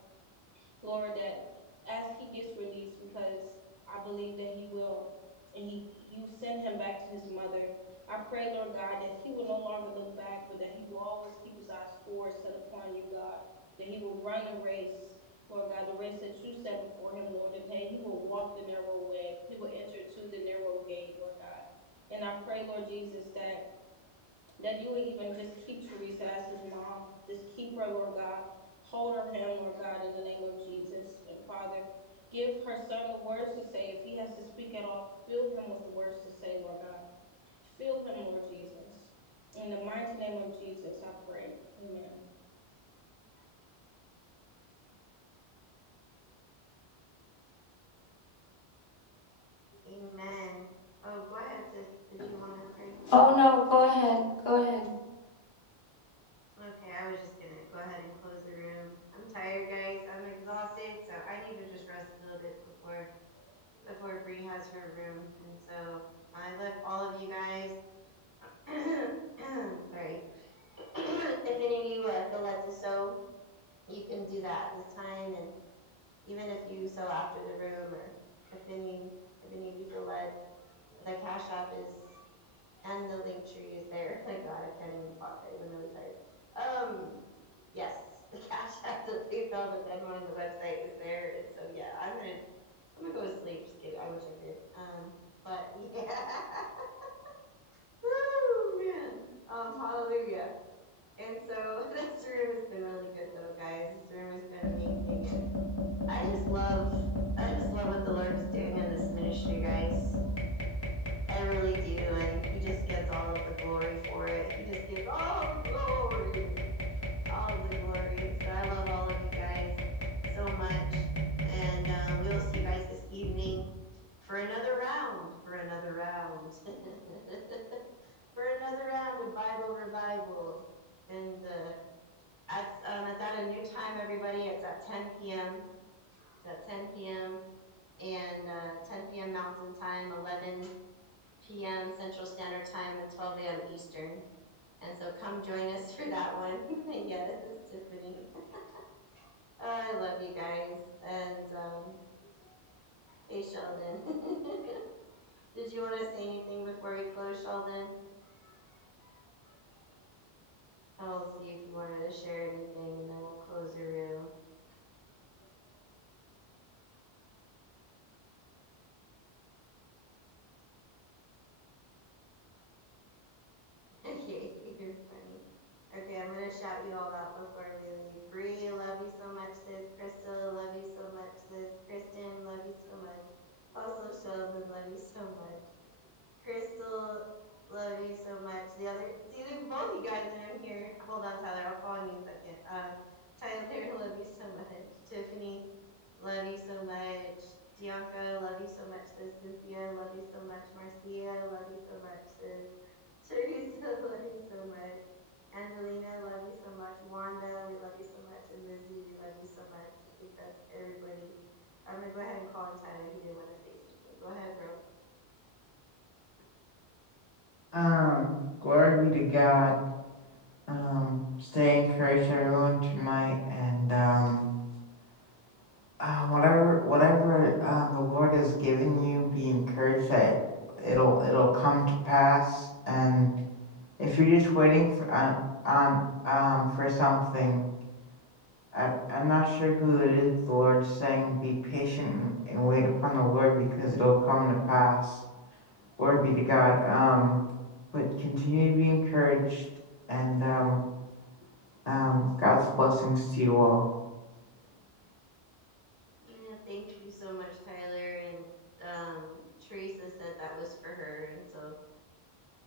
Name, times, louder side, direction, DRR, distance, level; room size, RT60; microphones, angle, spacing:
voice 1, 0.5-1.4 1.8-3.4 3.9-5.0 5.5-7.7 8.1-13.4 13.8-15.1 15.5-21.6 22.1-23.6 24.6-28.4 28.8-31.8 32.3-37.0 37.8-39.1 39.5-42.2, equal, 45° right, -4 dB, 0.8 m, -39 dB
voice 2, 49.8-50.7 51.0-53.0 56.6-62.5 62.8-63.0 63.3-63.4 63.7-66.0 66.3-67.7 68.4-73.1 73.9-75.5 76.3-78.1 78.4-79.1 79.4-80.3 80.9-82.3 82.8-86.1 86.5-87.2 87.7-87.9 88.3-92.4 93.0-95.1 95.4-97.4 98.0-100.5 101.2-105.4 106.1-110.3 111.3-116.6 116.9-119.7 120.3-121.1 121.4-123.6 124.2-130.6 131.1-131.8 132.5-135.6 136.2-137.4 138.0-140.7 141.4-144.2 144.8-148.2 148.5-148.8 149.1-149.3 149.6-151.9 152.4-152.5 153.1-154.8 155.5-157.9 158.4-158.5 159.0-159.1 161.0-164.3 174.0-175.4 175.9-183.2 183.7-185.6 186.4-187.2 187.7-192.9 193.4-195.6 196.2-202.7 203.2-205.0 205.5-209.9 210.2-211.3 211.8-214.7 256.3-258.4 258.8-261.9, equal, 20° right, -6 dB, 1.2 m, -39 dB
voice 3, 53.0-54.9, left 3 dB, 70° left, -2 dB, 1.1 m, -24 dB
Univox Drum Machine, 104.6-122.7 123.2-123.5, equal, 15° left, 0.8 m, -34 dB
voice 4, 217.7-218.3 218.6-219.8 220.7-224.5 226.0-230.4 230.8-233.3 234.0-235.3 235.6-236.0 236.2-237.6 238.7-245.2 246.0-247.4 247.9-249.7 250.1-250.8 251.9-253.8, left 1 dB, 45° left, -6 dB, 0.7 m, -25 dB
5.2 x 2.9 x 2.2 m, 1.1 s
omnidirectional pair, 1.1 m